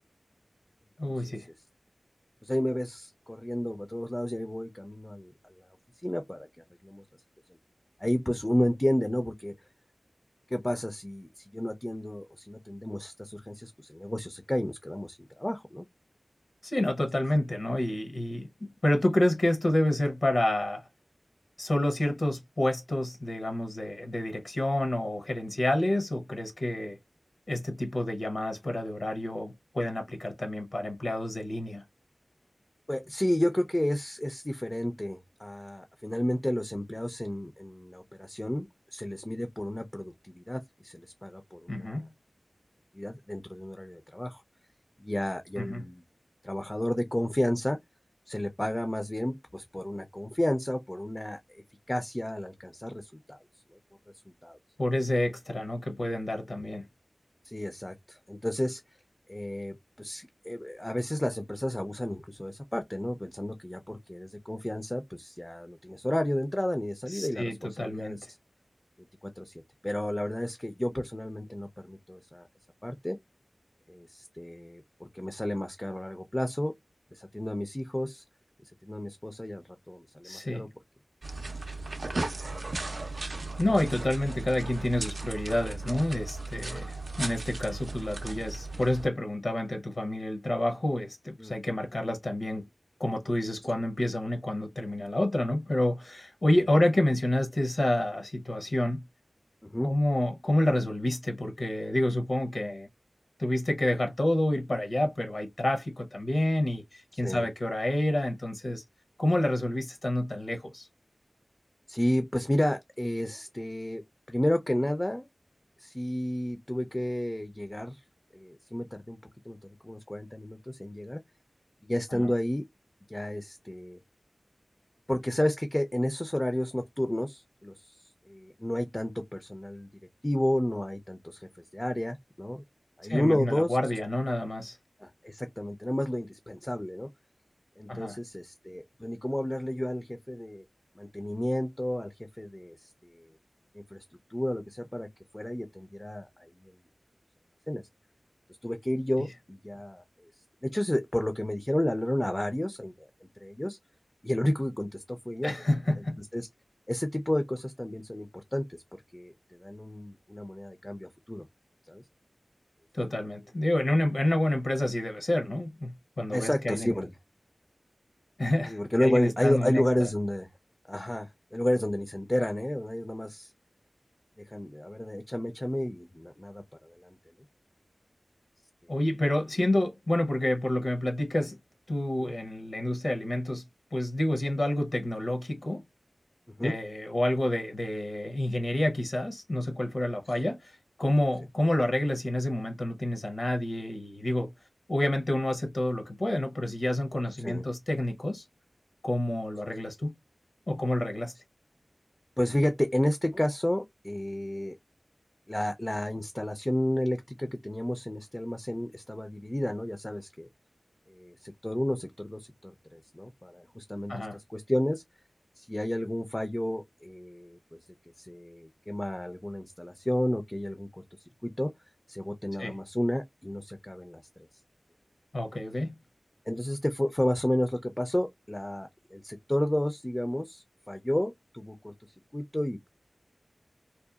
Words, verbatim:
Uy, sí. Entonces, es pues ahí me ves corriendo para todos lados y ahí voy camino al a la oficina para que arreglemos la situación. Ahí, pues, uno entiende, ¿no? Porque, ¿qué pasa si si yo no atiendo o si no atendemos estas urgencias? Pues el negocio se cae y nos quedamos sin trabajo, ¿no? Sí, no, Entonces, totalmente, ¿no? Y y pero, ¿tú crees que esto debe ser para solo ciertos puestos, digamos, de de dirección o gerenciales, o crees que este tipo de llamadas fuera de horario pueden aplicar también para empleados de línea? Pues sí, yo creo que es es diferente. Ah, finalmente, a los empleados en en la operación se les mide por una productividad y se les paga por Ujú, una actividad dentro de un horario de trabajo. Y a y ujú. al trabajador de confianza se le paga más bien, pues, por una confianza o por una eficacia al alcanzar resultados, ¿no? Por resultados. Por ese extra, ¿no? Que pueden dar también. Sí, exacto. Entonces, eh, pues, eh, a veces las empresas abusan incluso de esa parte, ¿no? Pensando que ya porque eres de confianza, pues ya no tienes horario de entrada ni de salida y la Sí, responsabilidad totalmente. es veinticuatro siete. Pero la verdad es que yo personalmente no permito esa, esa parte, este, porque me sale más caro a largo plazo, desatiendo a mis hijos, desatiendo a mi esposa y al rato me sale más caro Sí. porque No, y totalmente cada quien tiene sus prioridades, ¿no? Este, en este caso, pues la tuya es por eso te preguntaba entre tu familia y el trabajo, este, pues hay mm, que marcarlas también, como tú dices, cuándo empieza una y cuándo termina la otra, ¿no? Pero, oye, ahora que mencionaste esa situación, ujú, ¿cómo cómo la resolviste? Porque, digo, supongo que tuviste que dejar todo, ir para allá, pero hay tráfico también y quién sí. sabe qué hora era. Entonces, ¿cómo la resolviste estando tan lejos? Sí, pues mira, este, primero que nada, sí tuve que llegar, eh, sí me tardé un poquito, me tardé como unos cuarenta minutos en llegar, y ya estando Ajá. ahí, ya este, porque sabes qué? Que en esos horarios nocturnos, los, eh, no hay tanto personal directivo, no hay tantos jefes de área, ¿no? Hay Sí, me uno o imagino la dos, guardia, ¿no? Nada más. ah, exactamente, nada más lo indispensable, ¿no? Ajá. Entonces, este, pues ni cómo hablarle yo al jefe de mantenimiento, al jefe de, este, de infraestructura, lo que sea, para que fuera y atendiera ahí en, en los almacenes. Entonces tuve que ir Sí. yo y ya, este, de hecho, se- por lo que me dijeron, le hablaron a varios, en- entre ellos, y el único que contestó fue yo. Entonces, ese tipo de cosas también son importantes porque te dan un- una moneda de cambio a futuro, ¿sabes? Totalmente. Este, Digo, en una en una buena empresa así debe ser, ¿no? Cuando ves que exacto, sí, porque alguien sí, porque que luego alguien hay está hay dando hay un lugares extra. donde ajá, hay lugares donde ni se enteran, ¿eh? Donde ellos nada más dejan de, a ver, de échame, échame y na nada para adelante, ¿no? Este, Oye, pero siendo bueno, porque por lo que me platicas, tú en la industria de alimentos, pues, digo, siendo algo tecnológico, ujú, eh, o algo de de ingeniería quizás, no sé cuál fuera la falla, sí, ¿cómo cómo lo arreglas si en ese momento no tienes a nadie? Y digo, obviamente uno hace todo lo que puede, ¿no? Pero si ya son sí, conocimientos técnicos, ¿cómo lo sí, sí. arreglas tú? ¿O cómo lo arreglaste? Pues fíjate, en este caso, eh, la la instalación eléctrica que teníamos en este almacén estaba dividida, ¿no? Ya sabes que, eh, sector uno, sector dos, sector tres, ¿no? Para justamente Ajá, estas cuestiones. Si hay algún fallo, eh, pues, de que se quema alguna instalación o que hay algún cortocircuito, se bote nada sí. más una y no se acaben las tres. Okey, okey. Entonces, este fue fue más o menos lo que pasó. La el sector dos, digamos, falló, tuvo cortocircuito y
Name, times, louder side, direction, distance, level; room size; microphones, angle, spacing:
voice 1, 1.0-1.5 16.6-18.5 18.8-20.8 21.6-27.0 27.5-31.8 41.7-42.1 45.6-45.8 54.8-56.8 67.1-68.2 80.2-80.6 83.6-92.7 93.0-99.0 99.8-102.9 103.4-108.8 109.2-110.9 122.1-122.3 133.1-134.8 137.9-138.2 155.4-156.2 162.9-167.0 168.4-169.8 178.9-181.6 181.9-183.6 183.9-185.8 186.6-194.5 194.9-198.4 199.0-200.1 200.7-201.3 214.1-214.4 222.6-222.8 225.3-225.9, left 1 dB, 70° left, 0.6 m, -28 dB
voice 2, 2.4-5.3 6.0-6.5 6.8-7.0 8.0-9.5 10.5-15.8 32.9-42.0 42.9-44.4 45.0-46.0 46.4-47.8 48.3-51.6 51.9-53.4 54.4-54.6 57.4-58.8 59.3-68.2 69.4-69.5 69.8-72.5 72.8-73.2 73.9-76.7 77.1-78.2 78.8-80.7 82.0-82.3 86.7-86.8 91.4-91.5 99.6-99.9 107.2-107.5 111.9-114.0 114.3-115.3 115.8-118.0 118.3-119.2 119.5-121.2 121.9-122.6 123.1-124.0 125.1-128.0 128.3-129.9 130.2-132.6 133.0-133.8 135.0-137.1 137.8-140.6 141.0-142.9 143.7-144.0 144.3-145.1 145.3-146.7 147.7-147.8 148.6-150.0 150.6-153.1 153.4-153.8 154.2-155.5 156.3-156.5 156.9-158.8 159.1-161.5 161.9-162.0 166.3-167.1 168.7-170.5 170.9-173.5 174.5-177.2 182.2-182.3 186.6-186.7 197.4-197.6 202.4-204.8 205.5-210.5 211.1-215.0 215.6-217.8 218.2-220.9 221.4-221.7 222.1-224.2 226.5-231.9 232.3-232.8, left 1 dB, 20° left, 0.3 m, -31 dB
dog scratching, 81.2-89.1, right 2 dB, 85° right, 0.5 m, -36 dB
2.7 x 2.2 x 2.2 m
wide cardioid pair, 60°, 0 cm